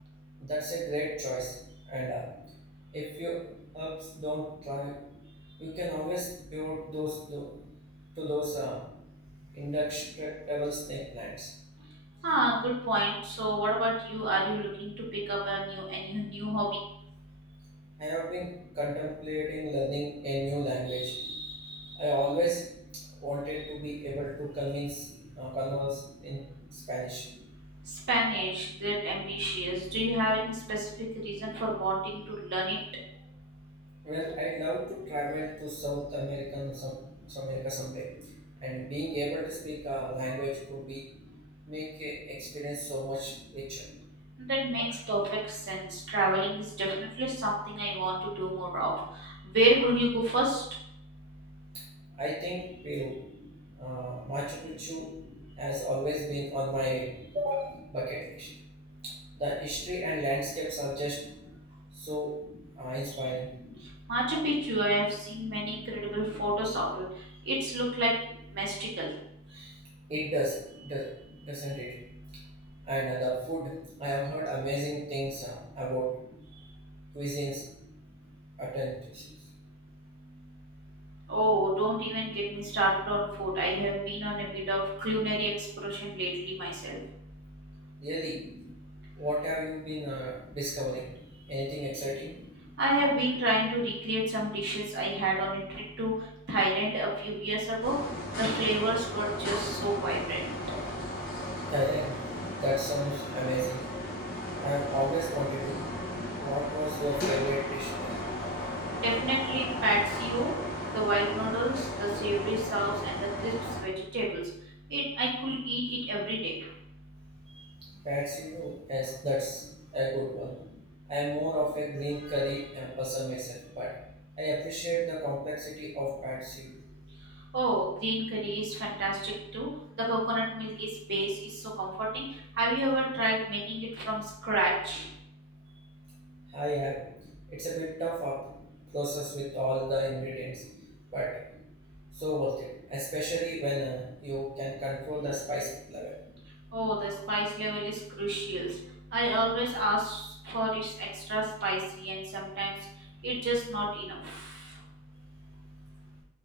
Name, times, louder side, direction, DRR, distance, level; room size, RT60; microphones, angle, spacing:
voice 1, 0.4-1.5 1.9-2.3 2.9-3.4 3.7-5.0 5.6-7.5 8.2-8.8 9.5-11.5 18.0-22.6 23.2-25.1 25.4-26.4 26.7-27.2 34.0-37.0 37.3-38.1 38.6-41.0 41.7-43.8 52.2-53.2 53.8-55.1 55.6-58.5 59.0-61.2 61.9-62.3 62.8-63.5 69.5-69.8 70.1-71.1 71.4-72.0 72.9-73.7 74.0-76.1 76.5-76.7 77.1-77.6 78.6-79.2 88.0-88.4 89.2-91.1 91.4-92.3 101.7-102.2 102.5-103.8 104.6-106.0 106.4-108.1 117.5-117.6 118.0-119.6 119.9-120.5 121.1-123.9 124.4-126.7 136.5-137.0 137.5-138.4 138.9-140.6 141.1-141.3 142.1-146.1, equal, 30° right, -6 dB, 0.7 m, -33 dB
voice 2, 12.2-16.7 28.1-30.9 31.2-32.8 44.4-50.6 54.2-54.3 64.1-67.0 67.5-68.1 68.5-69.1 81.3-87.0 92.8-96.1 96.5-98.0 98.4-100.5 109.0-110.5 110.9-114.4 114.9-116.7 127.5-129.7 130.1-135.1 146.7-148.8 149.1-152.7 153.2-154.7, right 1 dB, 55° right, -4 dB, 1.1 m, -30 dB
sound 1, 97.8-113.8, left 1 dB, 45° left, 0.8 m, -36 dB
5.0 x 2.7 x 2.3 m, 0.74 s
head